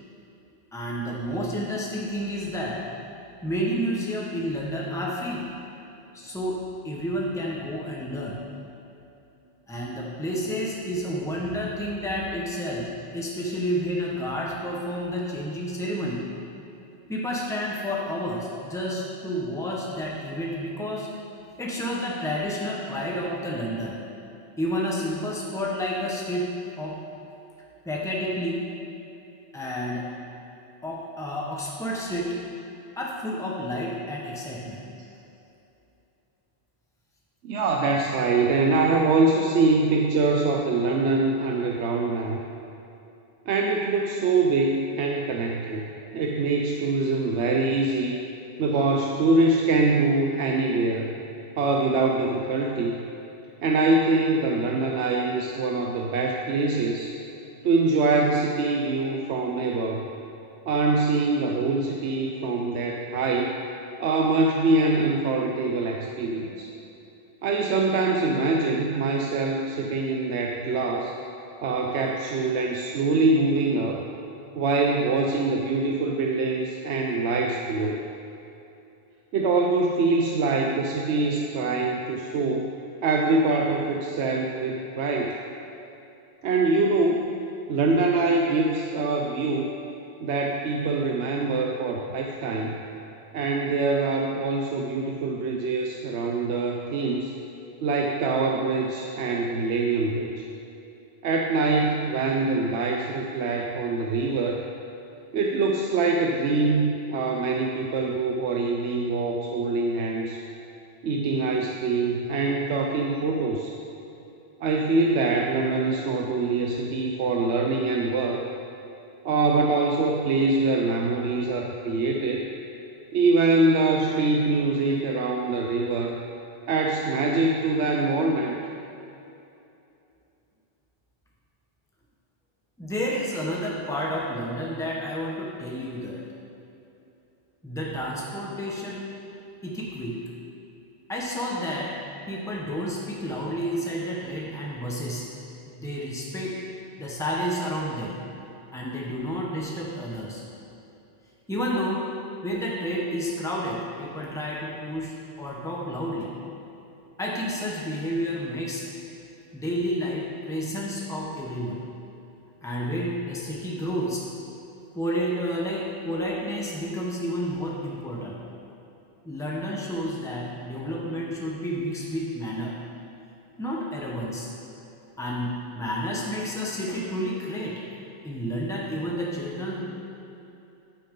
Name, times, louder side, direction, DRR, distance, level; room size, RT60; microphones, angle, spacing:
voice 1, 0.7-2.8 3.4-5.4 6.1-8.4 9.7-12.9 13.1-16.3 17.1-21.1 21.6-24.0 24.6-26.4 26.8-27.0 27.8-28.6 29.5-30.1 30.8-32.4 33.0-34.8 132.8-136.2 137.6-139.0 139.6-140.2 141.1-141.9 142.3-145.3 145.7-146.6 147.0-148.2 148.7-150.4 151.5-152.1 152.4-156.3 157.2-158.8 159.5-161.8 162.6-164.2 164.9-168.4 169.2-172.8 173.6-174.5 175.2-177.8 178.2-179.8, equal, 5° left, -4 dB, 1.2 m, -30 dB
voice 2, 37.4-42.4 43.5-48.2 48.6-51.2 51.6-53.0 53.6-57.2 57.6-60.1 60.7-63.6 64.0-66.7 67.4-71.1 71.6-74.0 74.6-78.0 79.3-82.7 83.0-85.4 86.4-87.3 87.7-89.7 90.2-92.8 93.3-97.3 97.8-100.4 101.2-104.6 105.3-110.4 111.0-113.7 114.6-118.4 119.2-122.5 123.1-126.2 126.7-128.6, right 3 dB, 85° right, 1 dB, 1.0 m, -24 dB
11.5 x 9.1 x 3.8 m, 2.8 s
omnidirectional pair, 1.1 m